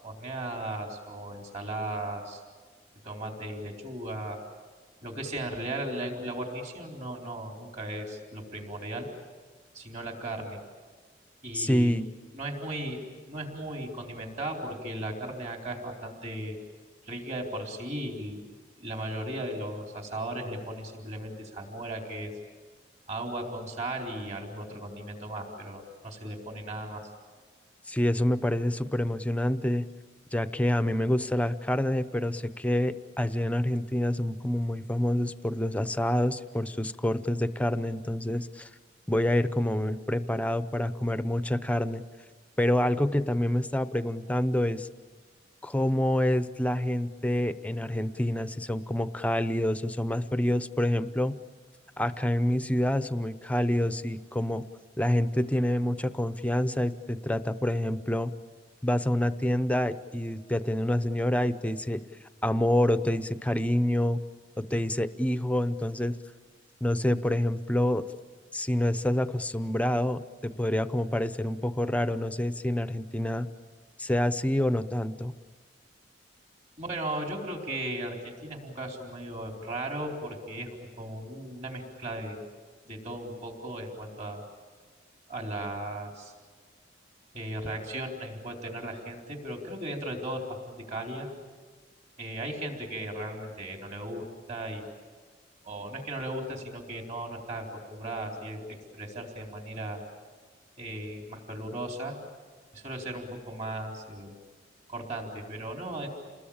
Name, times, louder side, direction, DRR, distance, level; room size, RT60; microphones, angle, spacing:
voice 1, 0.0-2.4 3.0-4.4 5.0-9.1 9.7-10.6 11.4-12.1 12.3-16.6 17.0-18.4 18.8-22.3 23.1-27.0 76.8-82.4 82.9-84.4 85.3-86.3 87.3-91.3 92.2-94.9 95.6-100.0 100.8-102.1 102.7-104.3 104.9-106.1, right 1 dB, 40° right, 1 dB, 4.1 m, -36 dB
voice 2, 11.5-12.1 27.9-29.9 30.3-38.7 39.1-42.0 42.6-44.9 45.6-51.4 52.0-54.6 55.0-58.3 58.8-62.0 62.4-64.2 64.6-66.2 66.8-68.1 68.5-73.5 74.0-75.3, left 1 dB, 5° left, 12 dB, 0.7 m, -27 dB
29.0 x 20.5 x 8.8 m, 1.5 s
head